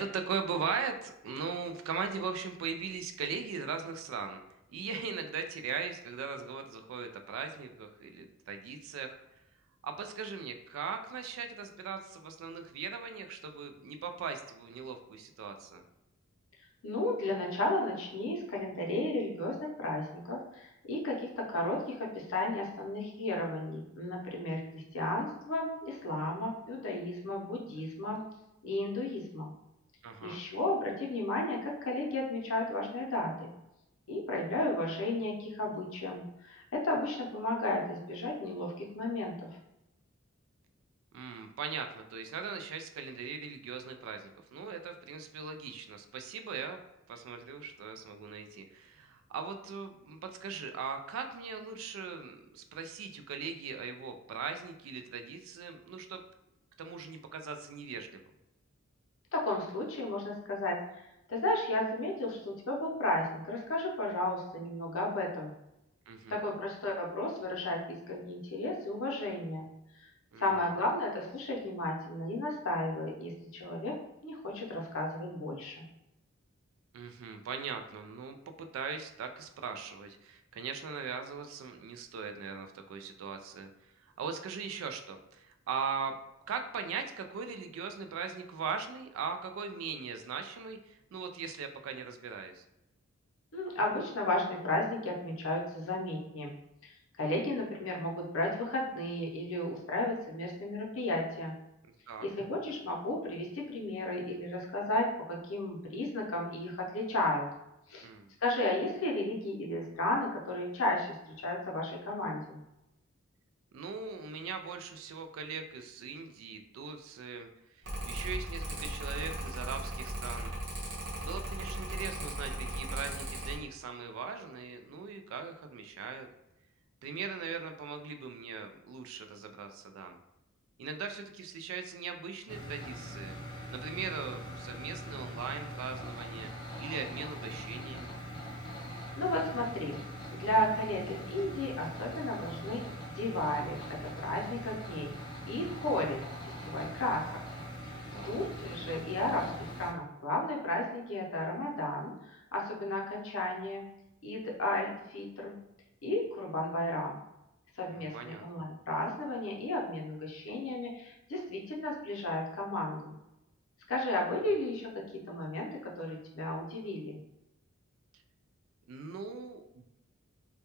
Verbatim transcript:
Такое бывает. Ну, в команде, в общем, появились коллеги из разных стран. И я иногда теряюсь, когда разговор заходит о праздниках или традициях. А подскажи мне, как начать разбираться в основных верованиях, чтобы не попасть в неловкую ситуацию? Ну, для начала начни с календарей религиозных праздников и каких-то коротких описаний основных верований, например, христианства, ислама, иудаизма, буддизма и индуизма. Ага. Еще обрати внимание, как коллеги отмечают важные даты и проявляют уважение к их обычаям. Это обычно помогает избежать неловких моментов. М, понятно, то есть надо начать с календарей религиозных праздников. Ну, это, в принципе, логично. Спасибо, я посмотрю, что я смогу найти. А вот э, м, подскажи, а как мне лучше м, спросить у коллеги о его празднике или традиции, ну, чтобы к тому же не показаться невежливым? В таком случае можно сказать, ты знаешь, я заметил, что у тебя был праздник. Расскажи, пожалуйста, немного об этом. Мгм. Такой простой вопрос выражает искренний интерес и уважение. Самое М. главное– это слушать внимательно, не настаивая, если человек не хочет рассказывать больше. Мгм. Понятно. Ну, попытаюсь так и спрашивать. Конечно, навязываться не стоит, наверное, в такой ситуации. А вот скажи еще что. А как понять, какой религиозный праздник важный, а какой менее значимый? Ну вот если я пока не разбираюсь. М, Обычно важные праздники отмечаются заметнее. Коллеги, например, могут брать выходные или устраивать совместные мероприятия. Если Так. хочешь, могу привести примеры или рассказать, по каким признакам их отличают. М. Скажи, а есть ли религии или страны, которые чаще встречаются в вашей команде? Ну, у меня больше всего коллег из Индии, Турции. Еще есть несколько человек из арабских стран. Было бы, конечно, интересно узнать, какие праздники для них самые важные, ну и как их отмечают. Примеры, наверное, помогли бы мне лучше разобраться, да. Иногда все-таки встречаются необычные традиции, например, э, совместное онлайн-празднование или обмен угощениями. Ну вот смотри, для коллег из Индии особенно важны Дивали– это праздник огней, и Холи– фестиваль красок. В Турции же и арабских странах главные праздники– это Рамадан, особенно окончание, Ид аль-Фитр и Курбан-Байрам. М, Совместные понятно. онлайн-празднования и обмен угощениями действительно сближают команду. Скажи, а были ли еще какие-то моменты, которые тебя удивили? Ну,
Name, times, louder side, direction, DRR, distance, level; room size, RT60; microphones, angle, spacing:
voice 1, 0.0-4.4 4.7-9.2 9.8-15.8 30.0-30.4 41.1-46.8 47.1-56.2 56.8-58.2 66.1-66.4 70.3-70.6 76.9-86.2 86.5-92.6 102.1-102.3 108.0-108.3 113.7-120.5 121.2-126.3 127.0-130.2 130.8-133.3 133.7-136.5 136.8-138.1 147.9-148.4 157.9-158.4 168.9-169.9, right 5 dB, 75° right, 6 dB, 0.3 m, -39 dB
voice 2, 16.8-28.2 28.6-29.5 30.2-33.5 34.1-39.5 59.3-61.0 61.3-65.5 66.3-67.8 68.1-69.7 70.4-73.9 74.2-75.8 93.5-96.5 96.8-101.5 102.2-107.4 107.9-108.1 108.4-112.6 139.2-140.0 140.4-142.8 143.1-143.8 144.2-145.1 145.5-147.2 148.2-153.8 154.2-155.5 156.0-157.2 157.8-163.1 163.9-164.9 165.3-167.2, left 1 dB, 75° left, -1 dB, 0.6 m, -34 dB
Mechanical fan, 117.8-123.6, right 1 dB, 60° right, 0.7 m, -37 dB
sound 1, 132.5-149.9, equal, 25° left, 0.4 m, -42 dB
2.2 x 2.1 x 2.8 m, 0.88 s
head